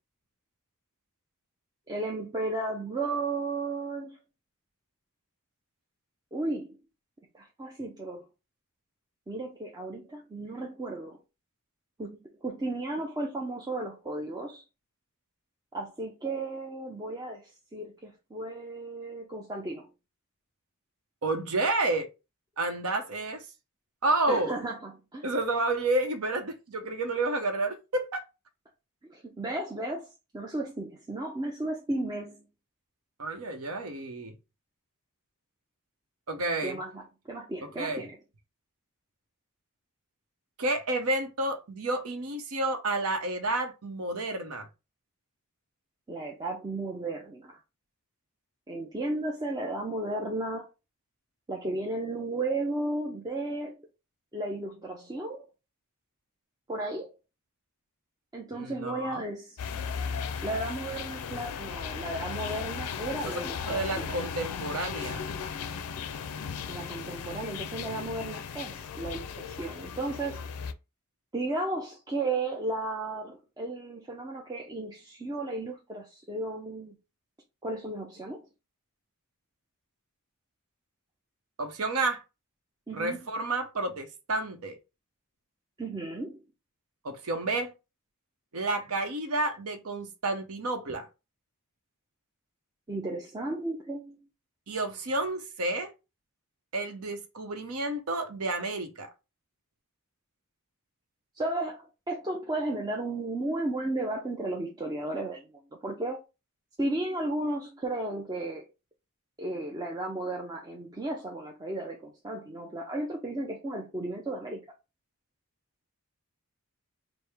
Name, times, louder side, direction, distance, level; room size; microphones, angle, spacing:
voice 1, 1.9-4.2 6.3-6.8 7.3-8.2 9.3-11.2 12.0-14.6 15.7-19.9 24.3-25.3 29.0-32.4 36.6-38.2 46.1-47.6 48.7-50.7 51.5-53.7 54.3-55.4 56.7-57.1 58.3-59.7 60.4-64.2 66.7-70.4 71.3-77.0 77.6-78.5 82.9-83.2 85.8-86.4 92.9-94.1 101.3-105.5 105.8-106.2 106.8-108.6 109.4-114.6, right 2 dB, 20° right, 0.5 m, -34 dB
voice 2, 21.2-22.1 22.6-23.5 24.0-24.5 25.2-28.2 33.2-34.3 36.3-36.8 37.8-38.1 40.6-44.7 58.5-59.2 63.2-63.3 63.6-65.2 81.6-82.2 82.9-84.8 87.0-87.7 88.5-91.1 94.7-95.9 96.7-99.1, right 2 dB, 75° right, 0.8 m, -30 dB
sound 1, 59.6-70.7, left 6 dB, 85° left, 0.4 m, -36 dB
4.6 x 2.0 x 3.4 m
head